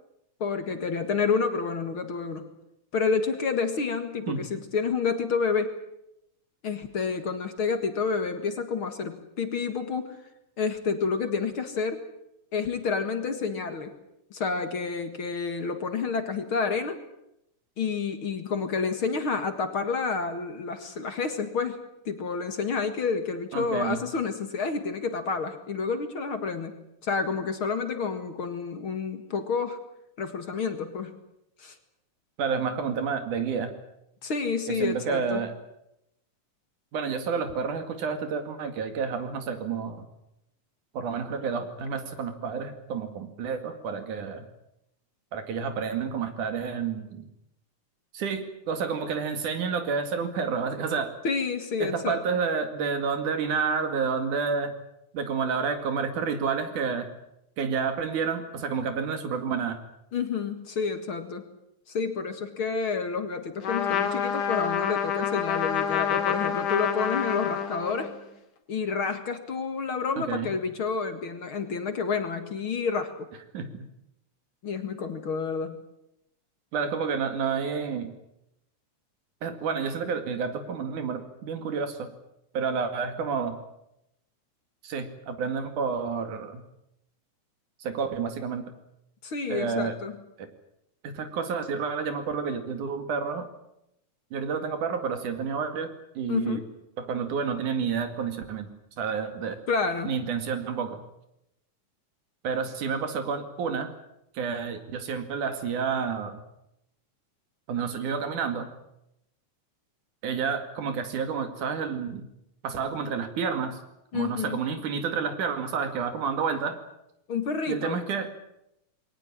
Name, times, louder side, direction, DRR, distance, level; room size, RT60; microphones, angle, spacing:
voice 1, 0.4-2.5 2.9-5.7 6.6-10.2 10.6-12.0 12.5-13.9 14.3-17.0 17.8-21.8 22.1-26.8 27.0-29.8 30.2-31.1 31.6-31.8 34.2-35.4 51.2-52.2 60.1-61.4 61.9-68.1 68.7-73.3 74.6-75.8 89.2-90.1 96.3-96.7 99.7-100.1 114.1-114.6 117.3-118.0, left 5 dB, 45° left, 8 dB, 2.4 m, -29 dB
voice 2, 23.5-24.0 32.4-33.7 34.7-35.5 36.9-40.1 40.9-44.5 45.3-47.3 48.1-51.1 51.8-54.7 55.1-57.1 57.6-59.8 70.2-70.5 73.5-73.9 76.7-78.1 79.4-82.1 82.5-83.6 84.8-86.6 87.8-88.7 89.5-90.0 90.4-90.5 91.0-93.5 94.3-96.6 97.0-98.7 99.0-99.6 100.0-101.0 102.4-103.9 104.4-106.4 107.7-108.7 110.2-112.3 112.6-113.8 114.1-116.8 117.7-118.3, right 6 dB, 80° right, 8 dB, 3.7 m, -30 dB
Trumpet, 63.6-68.2, left 8 dB, 85° left, 3.8 m, -28 dB
22.0 x 18.5 x 10.0 m, 0.82 s
omnidirectional pair, 3.5 m